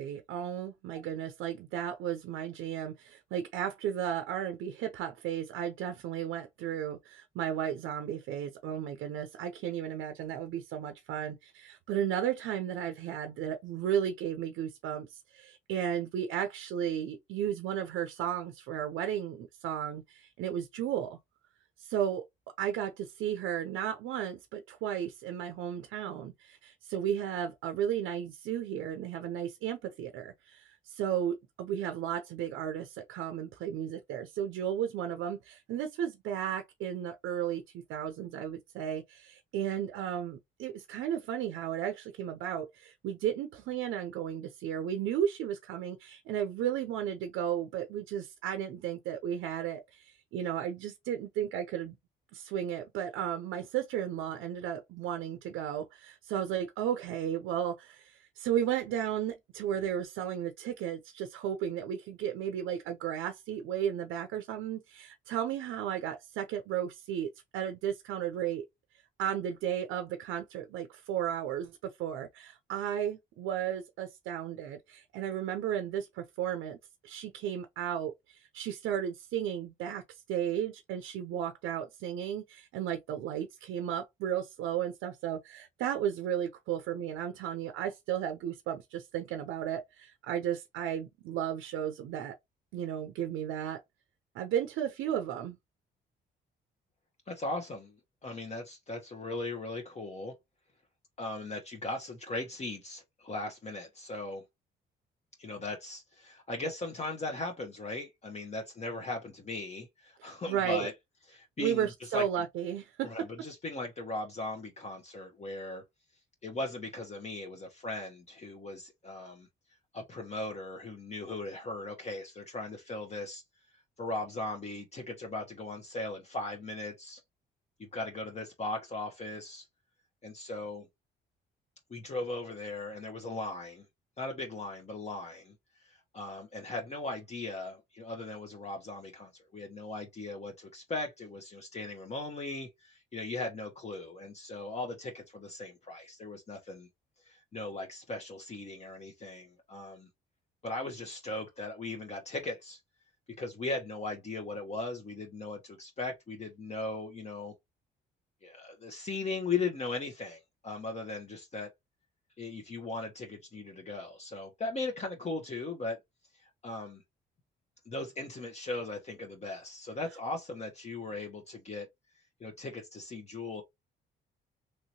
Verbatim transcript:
Oh my goodness, like, that was my jam. Like, after the R and B hip hop phase, I definitely went through my White Zombie phase. Oh my goodness, I can't even imagine, that would be so much fun. But another time that I've had that really gave me goosebumps, and we actually used one of her songs for our wedding song, and it was Jewel. So, I got to see her not once, but twice in my hometown. So, we have a really nice zoo here, and they have a nice amphitheater. So, uh, we have lots of big artists that come and play music there. So, Jewel was one of 'em, and this was back in the early two thousands, I would say. And, um, it was kind of funny how it actually came about. We didn't plan on going to see her. We knew she was coming, and I really wanted to go, but we just I didn't think that we had it. You know, I just didn't think I could swing it, but, um, my sister-in-law ended up wanting to go. So, I was like, "Okay, well" so we went down to where they were selling the tickets, just hoping that we could get maybe, like, a grass seat way in the back or something. Tell me how I got second row seats at a discounted rate on the day of the concert, like, four hours before. I was astounded, and I remember in this performance, she came out, she started singing backstage, and she walked out singing, and, like, the lights came up real slow and stuff, so that was really cool for me, and I'm telling you, I still have goosebumps just thinking about it. I just I love shows that, you know, give me that. I've been to a few of 'em. That's awesome. I mean, that's that's really, really cool, um, that you got such great seats last minute. So, you know, that's I guess sometimes that happens, right? I mean, that's never happened to me, Right. but We were being just so like lucky. right, but just being like the Rob Zombie concert where it wasn't because of me, it was a friend who was, um, a promoter who knew who had heard, "Okay, so they're trying to fill this for Rob Zombie, tickets are about to go on sale in five minutes. You've gotta go to this box office." And so we drove over there, and there was a line, not a big line, but a line, um, and had no idea, you know, other than it was a Rob Zombie concert. We had no idea what to expect. It was, you know, standing room only. You know, you had no clue, and so all the tickets were the same price. There was nothing no, like, special seating or anything, um, but I was just stoked that we even got tickets because we had no idea what it was. We didn't know what to expect. We didn't know, you know, yeah, the seating. We didn't know anything, um, other than just that I if you wanted tickets, you needed to go. So that made it kinda cool too, but, um, those intimate shows I think are the best. So that's awesome that you were able to get, you know, tickets to see Jewel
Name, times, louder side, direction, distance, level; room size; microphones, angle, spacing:
voice 1, 0.0-21.2 21.8-22.2 22.6-51.9 52.3-68.7 69.2-76.8 77.0-92.4 92.7-93.8 94.3-95.6 110.2-110.9 111.6-113.1, right 10 dB, 90° right, 0.5 m, -34 dB
voice 2, 97.3-97.9 98.2-100.3 101.2-104.4 105.4-110.9 111.3-112.2 113.0-115.8 116.4-119.5 119.9-123.4 123.7-127.2 127.8-129.7 130.2-130.9 131.9-133.8 134.2-135.5 135.8-146.9 147.2-150.1 150.6-152.8 153.4-157.5 158.4-161.7 162.4-166.0 166.4-167.0 167.9-171.9 172.4-173.6, left 2 dB, 35° left, 0.8 m, -38 dB
3.1 x 2.8 x 2.8 m
cardioid pair, 90°, 20 cm